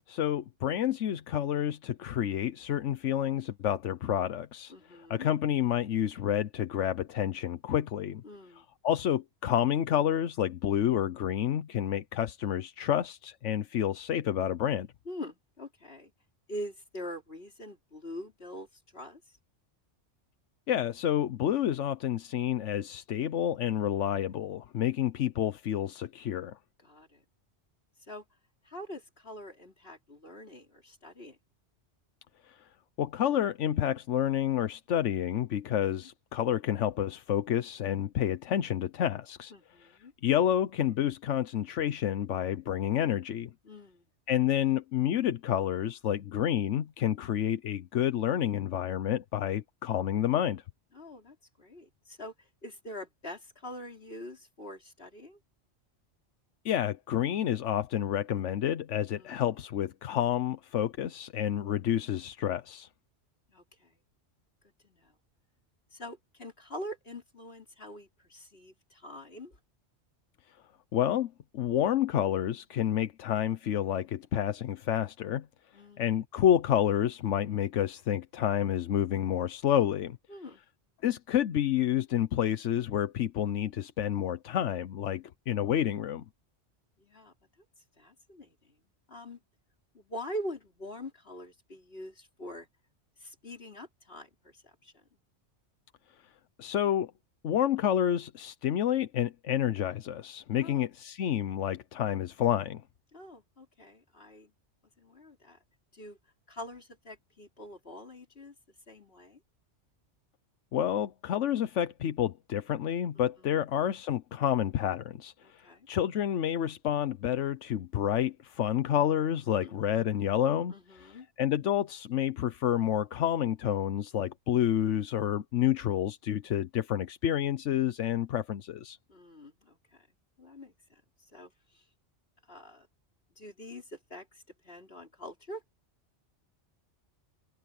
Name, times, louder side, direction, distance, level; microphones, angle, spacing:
voice 1, 0.1-8.2 8.8-14.9 20.7-26.6 32.5-32.7 33.0-39.5 40.2-43.5 44.3-50.6 56.6-62.9 70.9-75.5 76.0-80.2 81.0-86.2 96.6-97.1 97.4-102.8 110.7-129.0, left 10 dB, 85° left, 1.1 m, -29 dB
voice 2, 4.7-5.3 8.2-8.7 15.1-16.1 16.5-18.7 18.9-19.2 26.8-27.2 28.1-28.2 28.6-31.4 39.5-40.1 43.6-44.1 50.9-52.3 52.6-55.4 59.1-59.4 63.5-64.0 64.8-65.1 65.9-69.6 75.7-76.1 80.3-80.6 87.0-87.3 88.0-88.7 89.1-89.4 89.9-92.7 93.2-94.9 100.5-100.8 103.1-104.5 105.0-105.6 105.9-106.2 106.5-108.5 108.9-109.4 113.1-113.6 115.4-115.9 119.5-119.8 120.7-121.3 129.1-130.1 130.4-131.0 131.3-131.8 132.5-132.9 133.4-135.6, equal, 55° left, 4.2 m, -44 dB
omnidirectional pair, 1.2 m